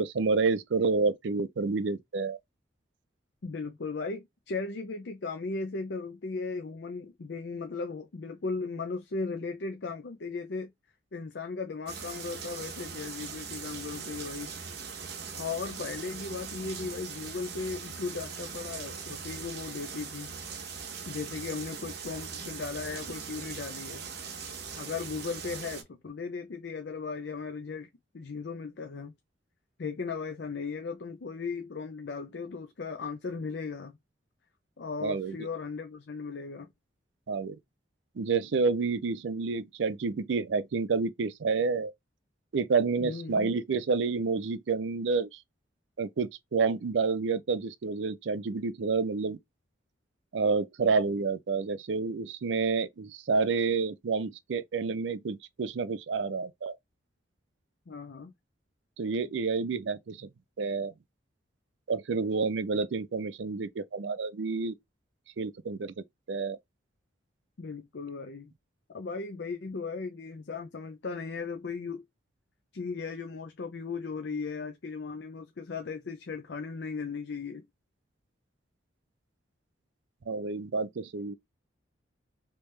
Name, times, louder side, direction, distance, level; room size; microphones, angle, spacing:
voice 1, 0.0-2.4 35.0-35.4 37.3-37.6 38.2-41.9 42.5-45.4 46.0-49.4 50.3-56.8 59.0-60.3 60.6-60.9 61.9-64.7 65.4-65.9 66.3-66.6 80.3-81.3, right 4 dB, 75° right, 0.4 m, -29 dB
voice 2, 3.4-10.7 11.1-14.5 15.3-20.3 21.1-24.0 24.8-27.9 28.1-29.1 29.8-34.0 34.8-36.7 43.0-43.5 57.9-58.3 62.7-62.8 67.6-68.5 68.9-72.0 72.7-77.7, left 4 dB, 65° left, 0.5 m, -37 dB
sound 1, 11.9-25.8, right 6 dB, 55° right, 0.9 m, -40 dB
3.4 x 2.8 x 3.2 m
head